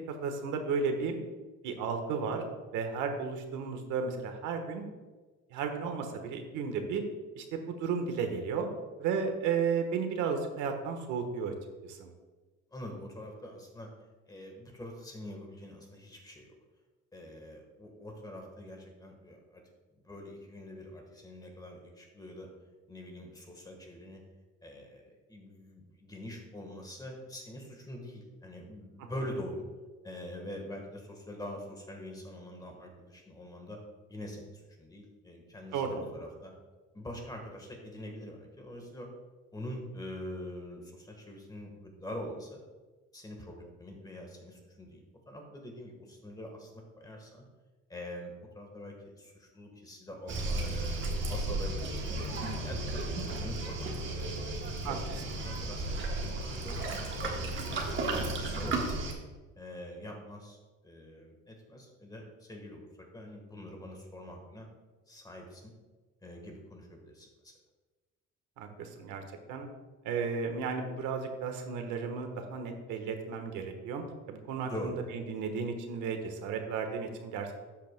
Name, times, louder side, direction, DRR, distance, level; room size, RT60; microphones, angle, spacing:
voice 1, 0.1-1.2 1.6-2.4 2.7-4.9 5.5-7.0 7.3-8.7 9.0-11.5 11.8-12.1 35.7-36.0 54.8-55.0 68.6-69.2 69.5-69.7 70.0-77.5, right 5 dB, 90° right, 5 dB, 1.3 m, -34 dB
voice 2, 12.7-13.9 14.3-16.5 17.1-19.6 19.9-22.5 22.9-24.2 24.6-29.6 30.0-33.8 34.1-36.5 36.9-39.1 39.5-42.6 43.1-47.4 47.9-52.2 52.6-53.0 53.3-53.9 54.1-57.4 57.7-59.0 59.6-60.6 60.8-64.7 65.1-65.7 66.2-67.5 74.6-74.9, left 1 dB, 15° left, 2 dB, 1.4 m, -44 dB
Waves surf, 50.3-59.1, right 2 dB, 40° right, 1.4 m, -34 dB
12.0 x 8.3 x 2.2 m, 1.3 s
cardioid pair, 160°, 29 cm